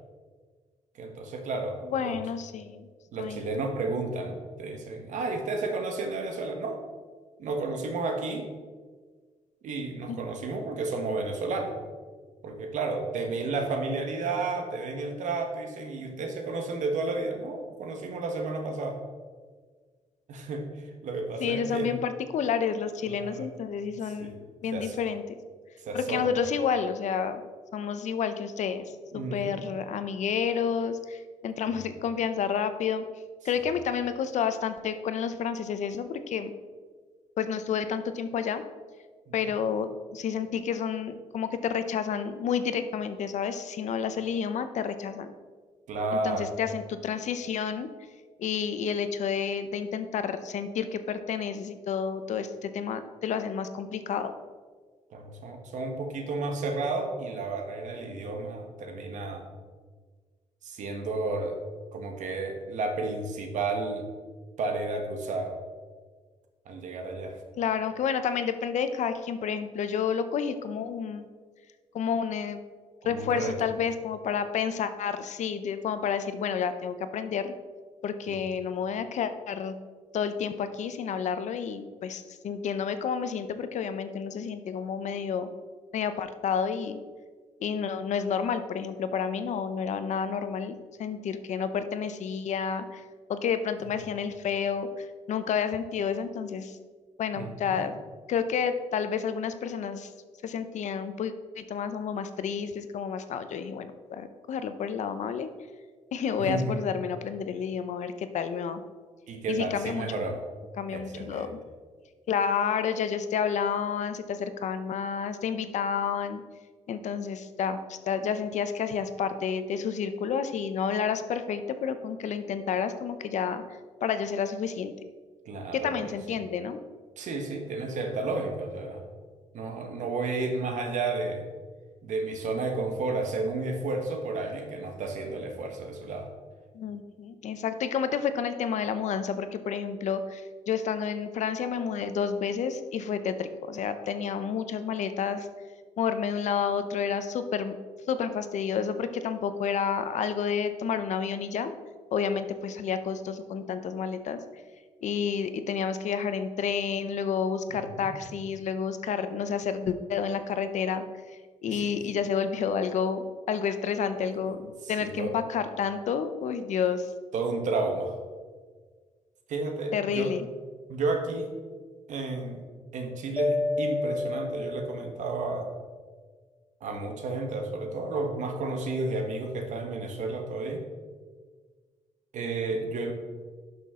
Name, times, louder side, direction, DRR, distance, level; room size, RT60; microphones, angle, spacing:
voice 1, 1.0-2.2 3.1-6.8 7.4-8.5 9.6-11.7 12.4-19.0 20.3-21.9 23.1-23.5 23.9-24.3 24.7-25.0 25.8-26.3 29.1-29.5 39.3-39.4 45.9-46.5 55.1-59.4 60.6-61.5 61.9-64.0 64.6-65.5 66.6-67.4 73.0-73.6 78.3-78.4 97.3-97.8 106.4-106.8 109.3-110.4 110.9-111.5 125.4-126.1 127.2-129.0 129.5-131.5 132.0-136.3 157.7-158.1 161.7-162.0 164.3-164.4 164.8-165.3 167.3-168.2 169.5-170.3 170.9-171.5 172.1-172.6 172.9-175.7 176.8-180.8 182.3-183.1, right 3 dB, 75° right, 4 dB, 1.4 m, -32 dB
voice 2, 1.9-2.9 3.2-3.5 10.1-10.2 21.4-25.4 25.9-27.4 27.7-28.8 29.1-33.0 33.4-36.5 37.4-38.6 39.3-45.3 46.2-47.9 48.4-54.3 67.6-71.3 71.9-72.6 73.0-77.5 78.0-79.7 80.1-85.5 85.9-87.0 87.6-93.0 93.3-96.8 97.2-98.0 98.3-100.1 100.4-105.5 106.1-108.8 109.5-110.1 110.8-111.6 112.3-116.4 116.9-123.6 124.0-124.9 125.7-126.8 136.7-145.5 146.0-147.8 148.1-151.7 152.1-154.4 155.0-167.1 169.9-170.5, left 7 dB, 70° left, 10 dB, 0.7 m, -30 dB
Mallet percussion, 173.4-175.4, left 2 dB, 20° left, 0.4 m, -30 dB
11.0 x 6.1 x 3.7 m, 1.5 s
cardioid pair, 90°, 13 cm